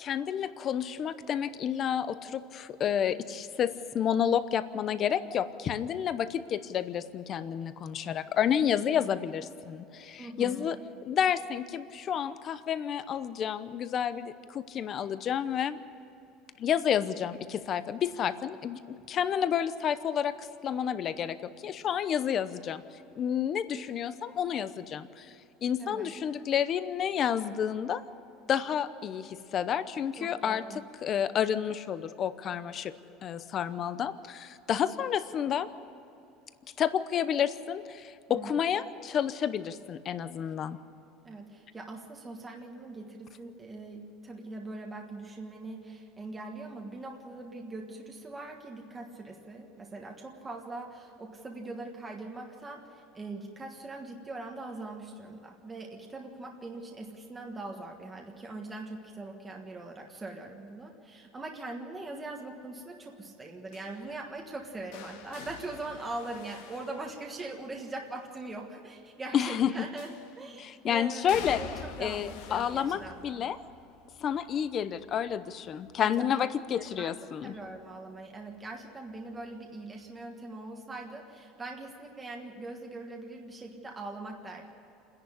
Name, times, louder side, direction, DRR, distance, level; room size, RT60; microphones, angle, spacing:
voice 1, 0.0-10.8 11.0-15.8 16.6-22.8 23.2-25.3 25.6-28.0 28.5-30.6 31.0-32.9 33.2-35.7 36.8-40.8 69.3-69.9 70.6-71.6 72.0-73.6 74.2-77.5, left 9 dB, 30° left, 13 dB, 0.8 m, -30 dB
voice 2, 10.2-10.7 25.8-26.1 30.2-30.8 38.3-38.5 41.2-73.5 76.0-76.4 76.7-84.6, right 2 dB, 10° right, 0 dB, 1.5 m, -42 dB
sound 1, 63.7-67.8 70.0-70.6 71.3-77.1 77.4-77.8 79.1-79.2, left 7 dB, 75° left, 1.8 m, -47 dB
28.5 x 10.5 x 9.9 m, 2.9 s
cardioid pair, 170°, 0 cm